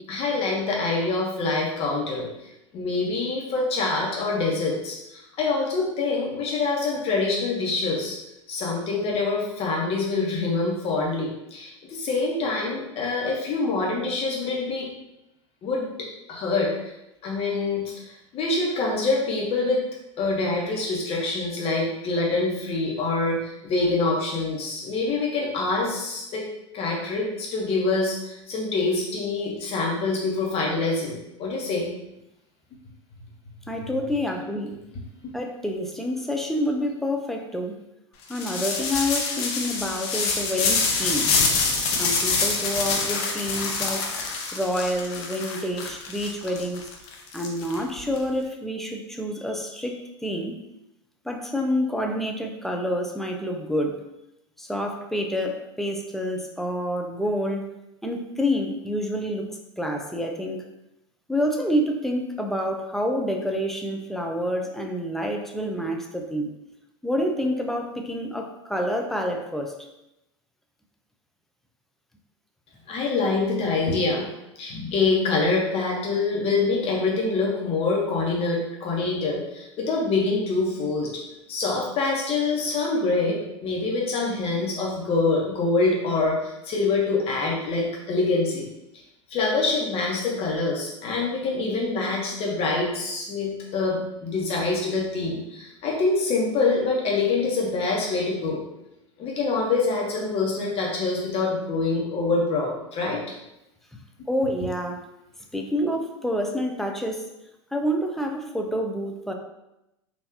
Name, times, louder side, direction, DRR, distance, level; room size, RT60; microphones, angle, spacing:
voice 1, 0.1-2.3 2.7-8.2 8.5-14.9 15.6-15.9 16.3-16.7 17.2-17.9 18.3-19.9 20.2-26.4 26.7-31.9 72.9-74.3 74.6-81.1 81.5-88.7 89.3-98.6 99.2-103.2, left 3 dB, 40° left, -2 dB, 1.1 m, -25 dB
voice 2, 33.7-34.8 35.3-37.7 38.3-41.3 41.8-44.1 44.5-46.9 47.3-50.6 51.2-54.0 54.6-57.7 58.0-59.5 59.8-60.7 61.3-66.5 67.0-69.7 104.3-105.1 105.5-107.3 107.7-109.3, equal, ahead, 2 dB, 0.5 m, -28 dB
sound 1, 38.3-48.2, left 4 dB, 60° left, 0.7 m, -26 dB
3.7 x 2.6 x 2.8 m, 0.89 s
hypercardioid pair, 85°, 16 cm